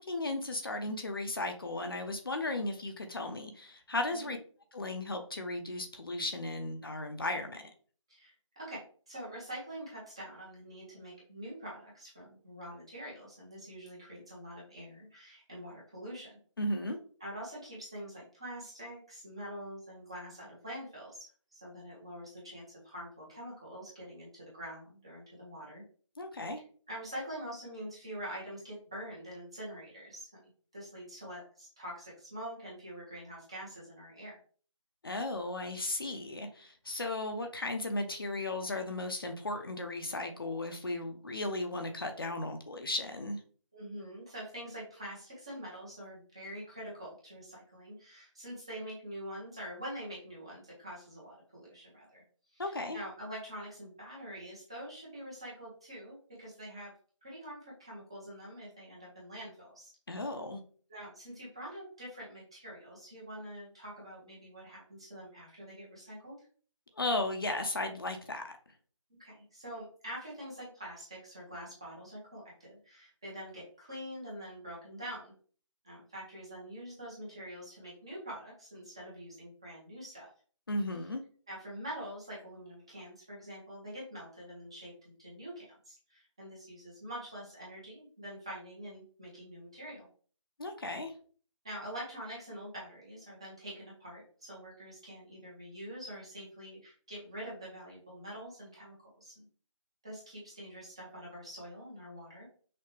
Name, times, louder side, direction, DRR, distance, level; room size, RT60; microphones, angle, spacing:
voice 1, 0.0-4.4 4.7-7.7 16.6-17.0 26.2-26.6 35.0-43.4 52.6-53.0 60.1-60.6 67.0-68.5 80.7-81.2 90.6-91.1, left 2 dB, 45° left, 5 dB, 0.6 m, -35 dB
voice 2, 8.1-16.4 17.2-25.8 26.6-34.4 43.7-52.2 52.5-56.9 57.2-60.2 60.9-66.5 69.2-75.3 75.8-80.3 81.5-84.9 85.2-90.1 91.6-99.5 100.0-102.5, equal, 10° right, -6 dB, 0.7 m, -45 dB
5.8 x 2.2 x 3.1 m, 0.42 s
figure-of-eight pair, 170°, 17 cm